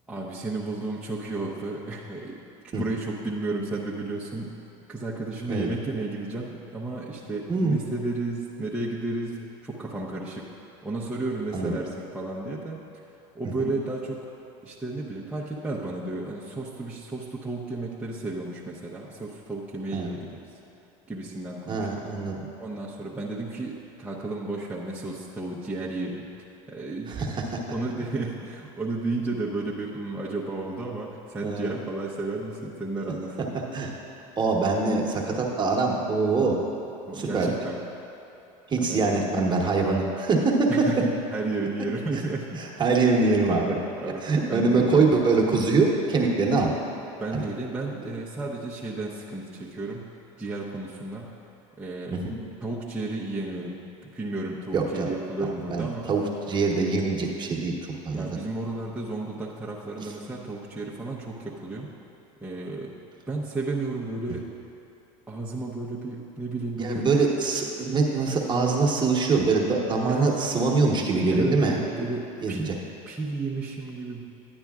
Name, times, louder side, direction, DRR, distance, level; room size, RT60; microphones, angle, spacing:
voice 1, 0.1-2.4 2.8-4.5 4.9-12.8 13.3-14.3 14.6-20.6 21.1-22.0 22.6-26.3 26.7-27.1 27.7-33.5 37.1-37.9 38.8-39.1 40.7-42.6 44.0-45.2 47.2-50.1 50.4-51.3 51.8-52.2 52.6-56.1 58.1-61.9 62.4-62.9 63.3-64.5 65.3-67.3 70.1-70.6 71.3-74.2, right 2 dB, 5° right, -7 dB, 0.8 m, -33 dB
voice 2, 21.7-22.4 27.2-27.6 31.4-31.8 33.7-33.9 34.4-36.6 37.1-37.5 38.7-40.8 42.6-43.8 44.0-46.7 47.3-47.4 52.1-52.3 54.7-55.1 55.4-57.7 58.0-58.4 60.0-60.1 66.8-72.1 72.4-72.7, right 3 dB, 25° right, -1 dB, 1.1 m, -24 dB
10.5 x 8.7 x 2.4 m, 2.9 s
supercardioid pair, 100°, 17 cm